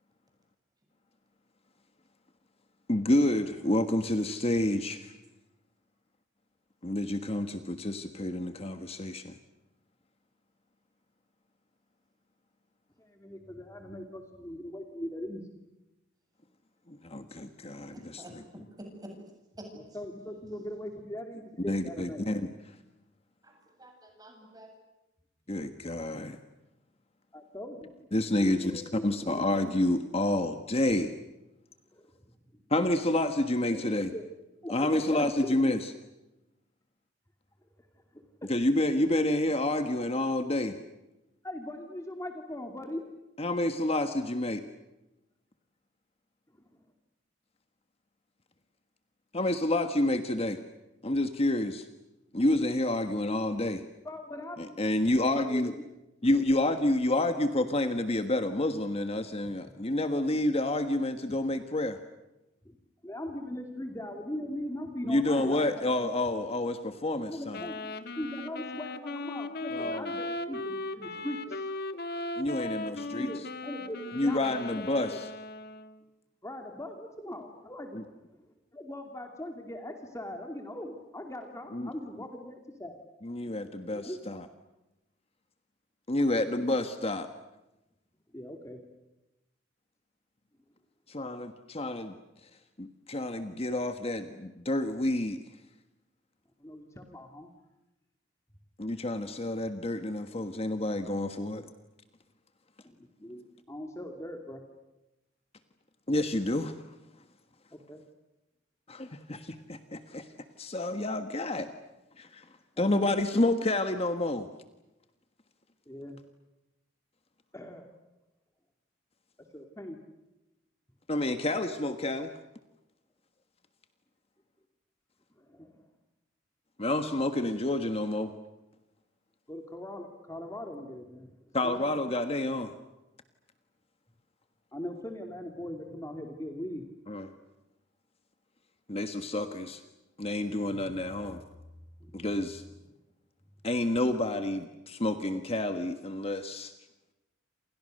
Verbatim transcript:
Good. Welcome to the stage. Did you come to participate in the conversation? Oh, good God. This thing. Nigga again. Good God. This nigga just comes to argue all day. How many salats did you make today? Or how many salats did you miss? Because you been you been in here arguing all day. Hey, buddy, use your microphone, buddy. How many salats did you make? How many salats you make today? I'm just curious. You was in here arguing all day, and you argue, you you argue, you argue, proclaiming to be a better Muslim than us, and you never leave the argument to go make prayer. I'm giving this street down. You doing what? Oh, oh, oh, it's performance time. You ain't in no streets. You riding the bus. Ride the bus? What's wrong? I like it. I walk by church to get exercise. I'm getting old. I got a car. I'm just walking to get exercise. You at the bus stop. You at the bus stop. Yeah, okay. Trying to, trying to. Trying to get off that dirt weed. I know what you're talking about, huh? You trying to sell that dirt to them folks. Ain't nobody going for it. I don't sell dirt, bro. Yes, you do. Okay. So y'all got. Don't nobody smoke Cali no more. Yeah. That's a pain. I mean, Cali smoke Cali. I don't smoke it in Georgia no more. Go to Colorado, Colorado and get it, man. Colorado got they own. I know plenty of Atlanta boys that come out here to get weed. Mm. They some suckers. They ain't doing nothing at home. Because ain't nobody smoking Cali unless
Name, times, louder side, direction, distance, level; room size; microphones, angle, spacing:
voice 1, 2.9-5.1 6.8-9.4 16.9-18.2 21.6-22.5 25.5-26.4 28.1-31.1 32.7-34.1 34.7-35.9 38.5-40.8 43.4-44.6 49.3-50.6 51.0-51.9 52.3-53.8 54.6-55.7 56.2-62.0 65.0-67.6 69.7-70.0 71.2-71.3 72.4-73.5 74.1-75.2 77.9-78.0 81.7-81.9 83.2-84.5 86.1-87.3 91.1-92.1 92.8-95.4 98.8-101.7 106.1-106.7 108.9-110.3 110.6-111.7 112.2-112.5 112.8-114.5 121.1-122.3 126.8-128.3 131.5-132.7 137.1-137.3 138.9-139.8 140.2-141.4 142.1-142.6 143.6-146.7, left 1 dB, 35° left, 1.5 m, -29 dB
voice 2, 13.0-15.4 19.9-22.2 27.3-27.9 28.3-29.4 31.9-32.1 32.5-32.6 33.7-34.2 34.6-35.6 38.1-38.5 41.4-43.0 54.0-54.7 55.3-55.8 62.6-62.8 63.0-66.1 67.3-71.7 72.6-75.2 76.4-78.2 78.7-83.0 83.9-84.2 86.3-86.5 88.3-88.8 96.6-97.5 102.8-104.6 107.7-108.0 112.8-113.5 115.9-116.2 117.5-117.9 119.5-120.0 125.4-125.9 129.5-131.3 131.6-131.8 134.7-136.9 140.7-141.0 142.0-142.3 142.5-142.6, left 1 dB, 15° left, 2.6 m, -40 dB
voice 3, 17.3-18.3 18.8-19.1 19.9-20.0 23.4-24.7, right 1 dB, 20° right, 7.8 m, -50 dB
Wind instrument woodwind instrument, 67.5-76.0, left 2 dB, 55° left, 1.6 m, -37 dB
29.0 x 28.0 x 6.6 m
head